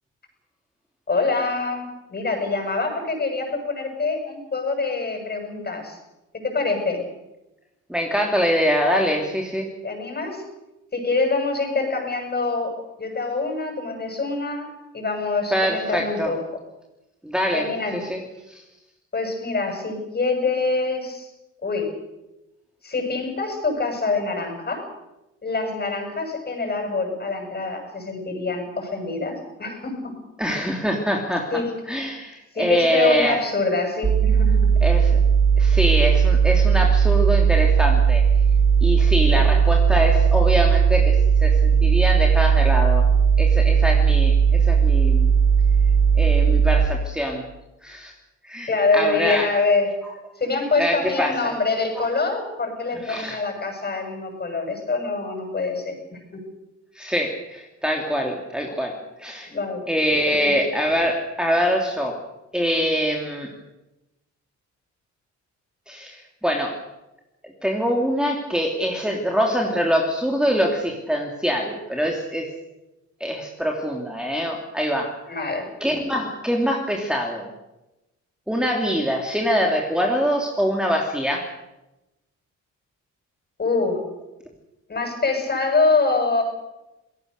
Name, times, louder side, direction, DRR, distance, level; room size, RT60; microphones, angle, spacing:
voice 1, 1.1-6.0 6.3-7.0 9.8-10.4 10.9-14.7 14.9-16.4 17.5-18.0 19.1-21.3 21.6-21.9 22.8-24.8 25.4-30.1 31.5-31.7 32.5-34.5 39.3-39.5 48.7-49.9 50.4-56.4 59.5-59.9 60.3-60.6 75.3-75.7 83.6-84.0 84.9-86.4, left 3 dB, 35° left, 4 dB, 7.5 m, -25 dB
voice 2, 7.9-9.7 15.5-16.3 17.2-18.2 18.5-18.6 30.4-33.4 34.8-35.2 35.6-38.2 38.8-43.1 43.4-45.3 46.2-47.4 47.8-48.1 48.4-49.6 50.0-50.1 50.8-51.4 52.0-52.1 53.0-53.4 56.9-59.5 59.9-62.2 62.5-63.5 65.9-66.8 67.4-72.5 73.2-75.1 75.8-77.5 78.5-81.5, equal, 5° right, 0 dB, 3.1 m, -24 dB
sound 1, 34.0-46.9, right 6 dB, 35° right, 4.0 m, -17 dB
27.0 x 17.0 x 6.8 m, 0.96 s
cardioid pair, 90°, 30 cm